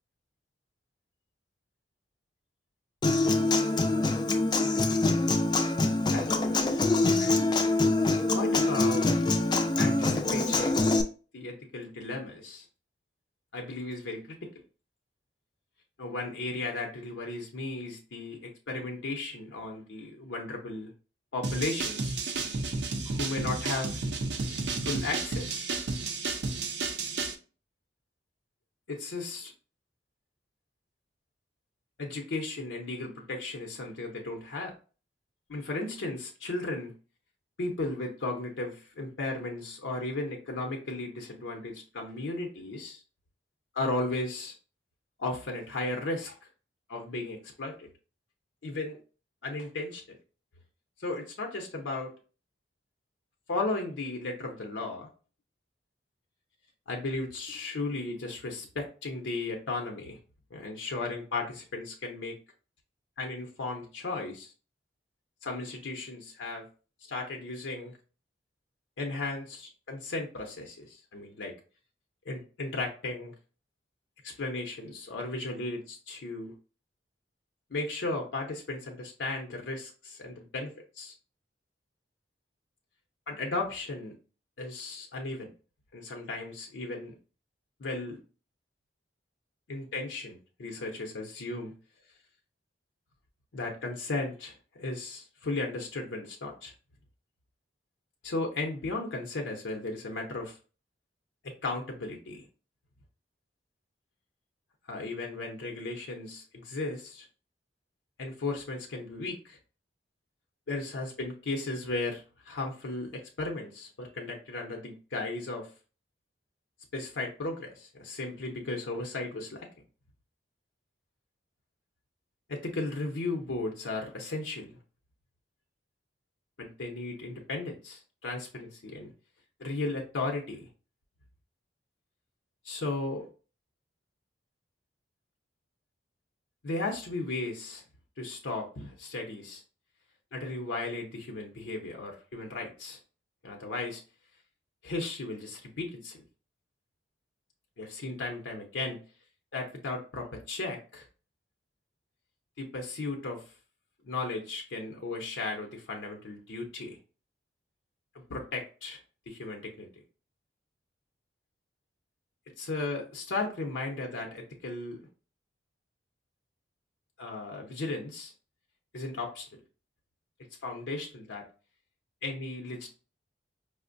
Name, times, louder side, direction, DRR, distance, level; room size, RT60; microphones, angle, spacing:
Human voice / Acoustic guitar, 3.0-11.0, left 2 dB, 25° left, 0.3 m, -25 dB
voice 1, 6.1-6.7 7.2-7.5 8.1-9.1 9.8-10.9 11.3-12.7 13.5-14.5 16.0-20.9 21.3-22.2 23.0-24.1 24.8-25.7 28.9-29.5 32.0-34.7 35.5-36.9 37.6-43.0 43.7-44.5 45.2-46.4 46.9-47.9 48.6-49.0 49.4-50.2 51.0-52.1 53.5-55.1 56.9-60.2 60.5-62.4 63.2-64.5 65.4-66.7 67.1-67.9 69.0-71.5 72.3-73.3 74.2-76.5 77.7-81.1 83.3-84.1 84.6-85.5 85.9-87.2 87.8-88.2 89.7-91.7 93.5-96.7 98.2-100.6 101.4-102.4 104.9-107.3 108.2-109.6 110.7-115.7 116.9-119.7 122.5-124.8 126.6-129.1 129.6-130.7 132.6-133.3 136.6-137.8 138.2-139.6 140.3-143.0 143.4-144.0 144.8-146.2 147.8-149.0 149.5-151.1 152.6-153.5 154.0-157.0 158.1-159.0 159.3-159.9 162.6-165.1 167.2-168.3 168.9-169.5 170.6-171.4 172.2-172.9, left 2 dB, 90° left, 1 dB, 0.6 m, -35 dB
sound 1, 21.4-27.4, right 3 dB, 70° right, 0.5 m, -32 dB
5.0 x 2.1 x 2.5 m, 0.36 s
head